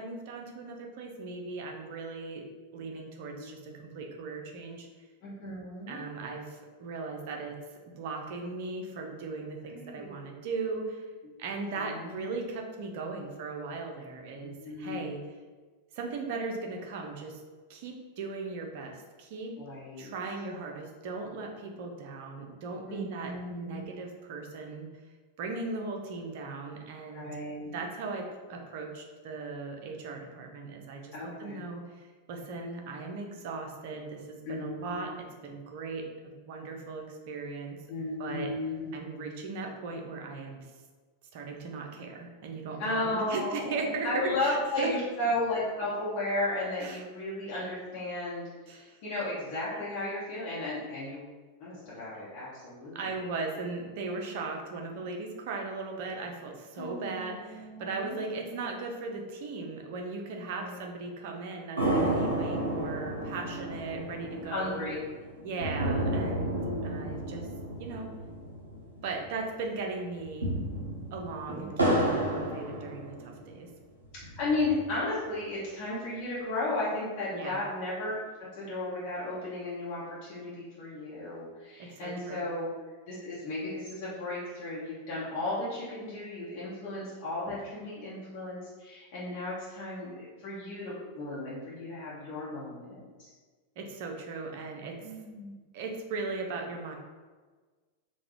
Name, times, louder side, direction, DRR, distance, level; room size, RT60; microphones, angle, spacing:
voice 1, 0.0-2.5 2.7-4.9 5.9-7.6 8.0-11.0 11.4-15.2 15.9-17.4 17.7-19.6 20.0-24.9 25.4-27.3 27.6-36.1 36.4-37.8 38.2-38.5 38.9-40.7 41.3-44.9 46.8-47.0 48.7-49.0 52.9-64.9 65.4-67.5 67.8-68.1 69.0-70.6 71.1-73.7 77.3-77.6 81.8-82.4 93.8-95.1 95.7-97.0, right 3 dB, 50° right, 2 dB, 0.5 m, -38 dB
voice 2, 3.3-3.6 5.2-6.0 9.7-10.1 11.8-12.3 14.4-15.1 19.6-20.1 22.9-23.8 27.1-27.8 31.1-31.6 34.4-35.0 37.9-39.0 42.8-51.2 51.6-53.1 56.8-58.2 60.6-60.8 63.6-65.0 66.1-67.1 71.4-71.7 74.2-78.2 78.5-82.7 83.1-93.3 95.0-95.5, left 2 dB, 45° left, -8 dB, 0.9 m, -35 dB
sound 1, 61.8-69.4 69.6-69.7 70.2-73.5 74.0-75.0, right 1 dB, 75° right, 0.8 m, -32 dB
3.9 x 2.2 x 3.0 m, 1.4 s
figure-of-eight pair, 90°, 0 cm